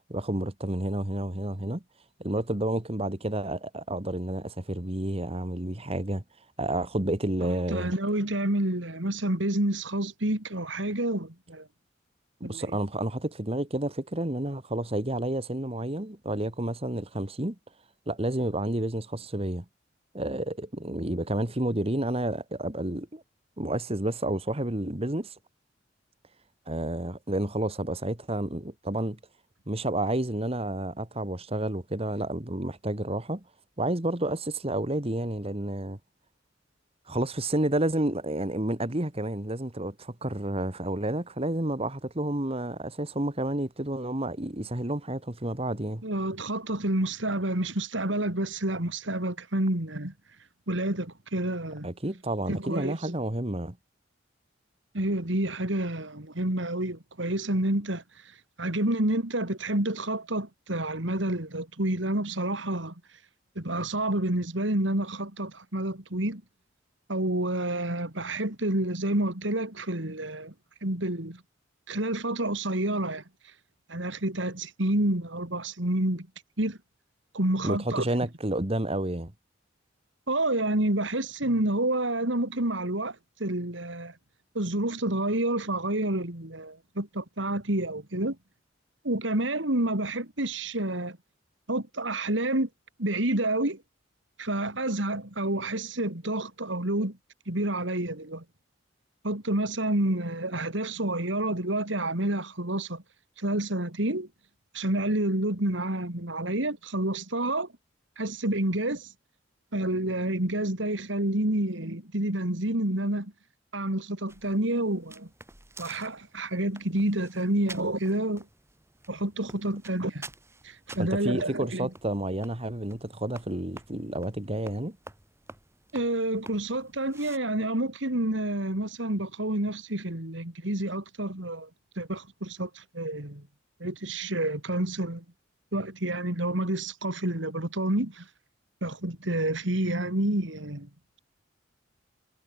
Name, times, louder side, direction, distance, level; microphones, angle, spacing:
voice 1, 0.1-1.8 2.2-6.2 6.6-7.9 12.4-17.6 18.1-19.7 20.1-23.2 23.6-25.3 26.7-29.2 29.7-33.4 33.8-36.0 37.1-46.0 51.8-53.8 77.6-79.3 121.0-125.0, right 1 dB, 30° right, 1.9 m, -30 dB
voice 2, 7.4-11.7 12.4-12.8 46.0-50.1 50.7-51.9 52.5-53.1 54.9-58.0 58.6-62.9 63.6-66.4 67.1-70.5 70.8-71.4 71.9-73.2 73.9-76.3 76.6-76.8 77.3-78.1 80.3-84.1 84.6-88.4 89.0-91.2 91.7-92.7 93.0-93.8 94.4-97.2 97.5-98.4 99.2-103.0 103.4-104.3 104.7-107.7 108.2-109.1 109.7-113.3 113.7-115.3 115.8-118.5 119.1-120.2 120.6-121.9 125.9-131.7 132.0-133.4 133.8-135.2 135.7-138.3 138.8-140.9, right 1 dB, 70° right, 3.5 m, -29 dB
sound 1, 114.3-127.4, right 2 dB, 15° right, 5.1 m, -50 dB
head